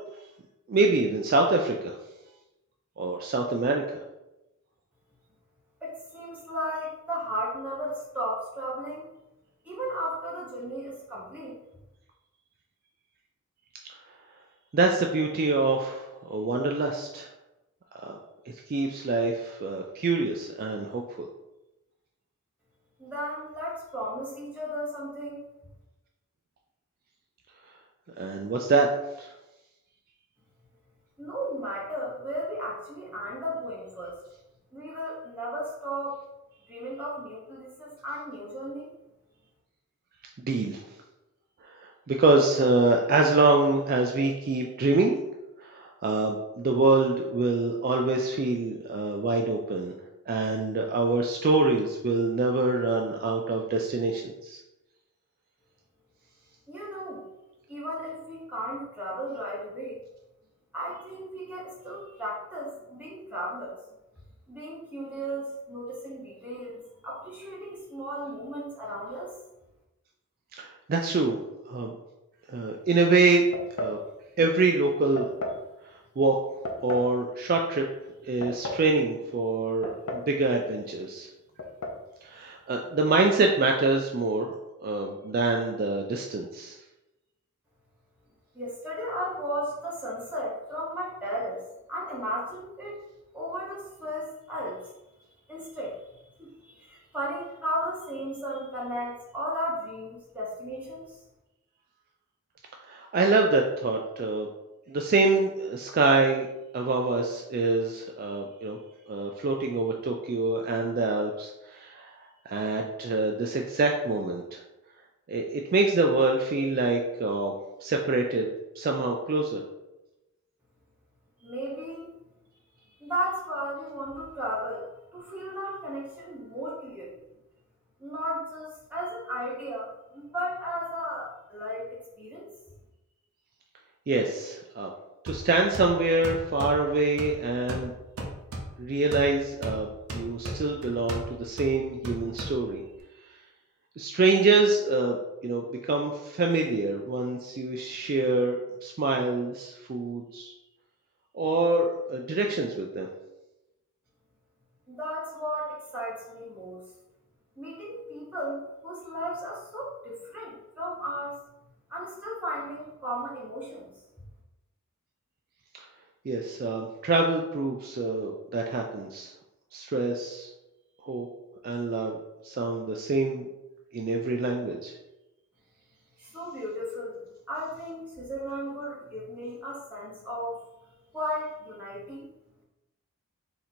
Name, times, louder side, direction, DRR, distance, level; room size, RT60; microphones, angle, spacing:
voice 1, 0.7-2.0 3.0-4.0 14.7-17.3 17.9-18.2 18.7-21.3 28.2-28.9 29.2-29.3 40.4-40.8 41.6-45.1 45.6-49.9 50.3-54.6 70.6-71.4 71.7-71.9 72.5-73.5 73.8-74.0 74.4-75.3 76.2-76.4 76.8-77.9 78.2-81.3 82.2-84.5 84.8-86.7 102.9-104.5 104.9-106.5 106.7-108.8 109.1-112.1 112.5-114.6 115.3-117.5 117.8-118.5 118.8-119.6 134.1-134.9 135.2-137.9 138.8-142.8 144.0-145.2 145.4-150.5 151.3-153.1 166.3-169.3 169.7-170.5 171.0-171.3 171.6-172.2 172.4-173.5 173.9-174.9, right 3 dB, 40° right, 2 dB, 0.3 m, -25 dB
voice 2, 5.8-9.1 9.6-11.5 23.0-25.5 31.2-34.2 34.7-36.2 36.7-38.9 56.7-57.2 57.7-60.0 60.7-63.8 64.5-69.4 88.5-91.6 91.9-93.0 93.3-94.8 95.5-96.0 96.4-101.2 121.4-122.1 123.0-127.2 128.0-132.5 154.9-156.8 157.6-161.4 161.9-163.9 176.2-180.6 181.1-182.3, equal, 5° right, -6 dB, 1.2 m, -35 dB
sound 1, 73.5-74.0 75.2-75.6 76.7-77.1 78.2-78.9 79.8-80.4 80.6-80.7 81.6-82.0, left 1 dB, 85° left, 0.7 m, -33 dB
sound 2, 135.3-143.0, right 1 dB, 85° right, 0.8 m, -38 dB
3.8 x 2.9 x 4.2 m, 0.96 s
head